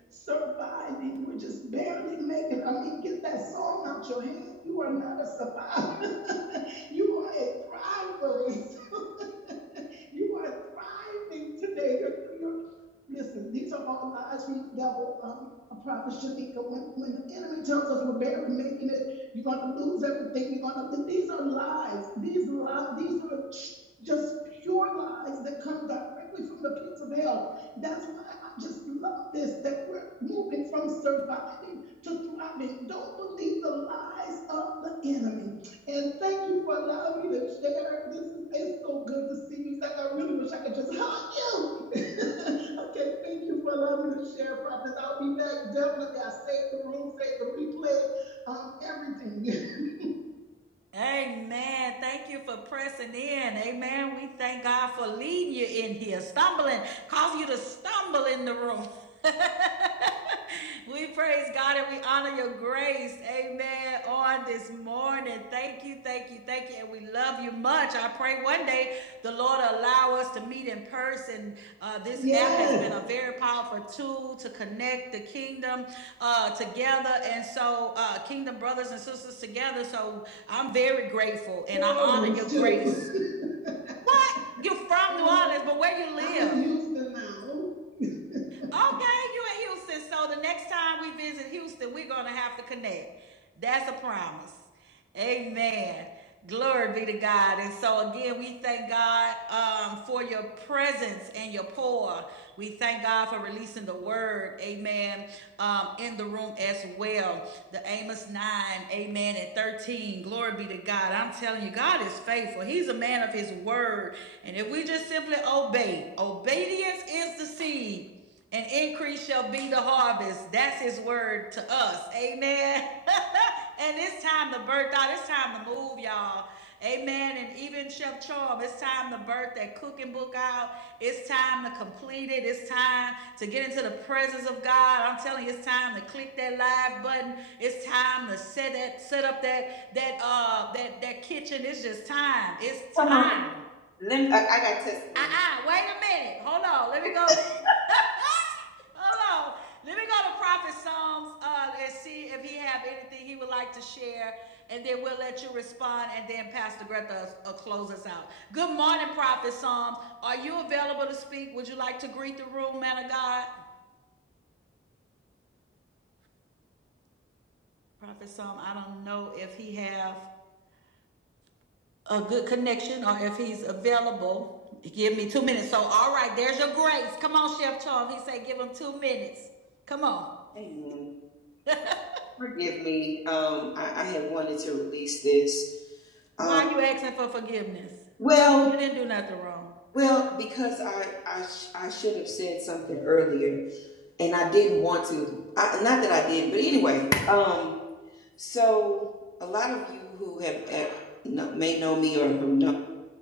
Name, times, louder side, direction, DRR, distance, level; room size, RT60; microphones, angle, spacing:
voice 1, 0.3-12.6 13.1-24.3 24.6-50.1 72.1-72.9 81.7-84.0 85.2-85.6 86.2-88.8, right 1 dB, 40° right, 0 dB, 1.3 m, -31 dB
voice 2, 50.9-58.9 59.2-82.8 84.1-86.6 88.7-93.1 93.6-94.5 95.1-96.1 96.4-118.0 118.5-142.8 143.1-143.5 145.2-147.4 147.9-154.3 154.7-163.5 168.0-170.2 172.1-174.5 174.8-179.3 179.9-180.3 181.7-182.2 186.4-187.9 188.7-189.7, right 5 dB, 75° right, 9 dB, 0.4 m, -29 dB
voice 3, 143.0-143.3 144.0-145.3 147.3-147.4 147.6-148.1 180.6-181.1 182.4-185.7 186.4-186.6 188.2-188.7 189.9-193.8 194.2-197.7 198.4-199.1 199.4-202.7, left 1 dB, 20° left, 3 dB, 0.6 m, -25 dB
9.2 x 3.8 x 6.5 m, 1.2 s
head